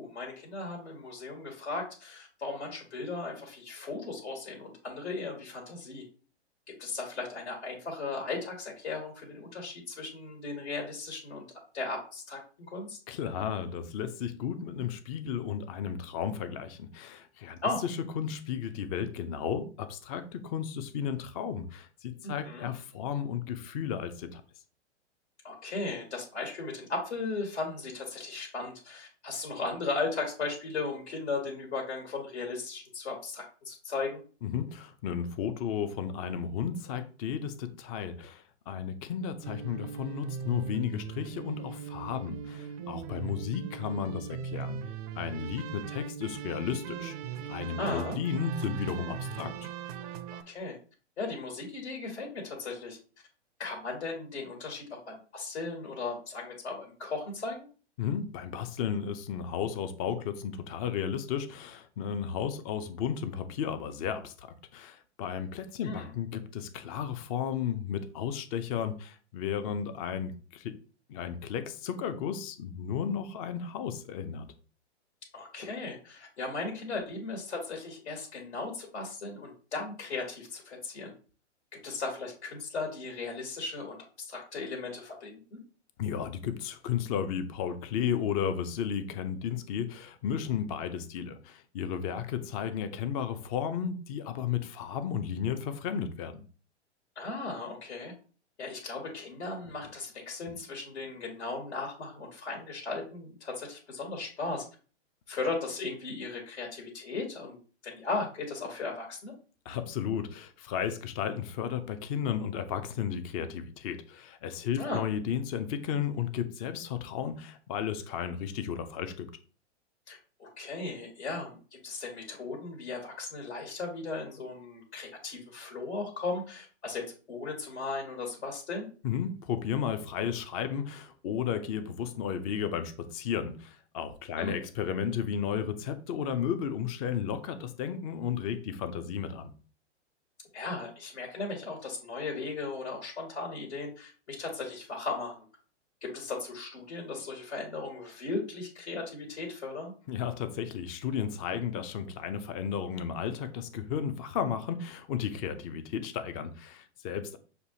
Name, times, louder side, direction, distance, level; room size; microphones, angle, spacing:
voice 1, 0.0-6.0 6.8-11.4 11.7-12.4 12.7-13.0 17.6-17.8 22.2-22.7 25.4-34.2 47.8-48.2 50.3-50.8 51.2-53.0 53.6-57.7 65.8-66.1 75.3-81.1 81.7-85.6 97.1-98.1 98.6-104.6 105.3-107.6 107.8-109.3 114.7-115.0 120.1-128.9 134.4-134.5 140.5-145.3 146.0-149.9, left 3 dB, 75° left, 1.6 m, -37 dB
voice 2, 13.1-17.6 18.2-24.4 34.4-44.8 45.2-47.1 47.4-49.7 58.0-64.5 64.7-70.7 71.1-74.5 86.0-96.4 100.5-100.6 109.7-119.3 129.0-139.5 150.1-157.4, left 8 dB, 30° left, 0.5 m, -33 dB
sound 1, 39.4-50.4, right 7 dB, 35° right, 0.4 m, -39 dB
6.6 x 2.5 x 2.8 m
hypercardioid pair, 115°, 35 cm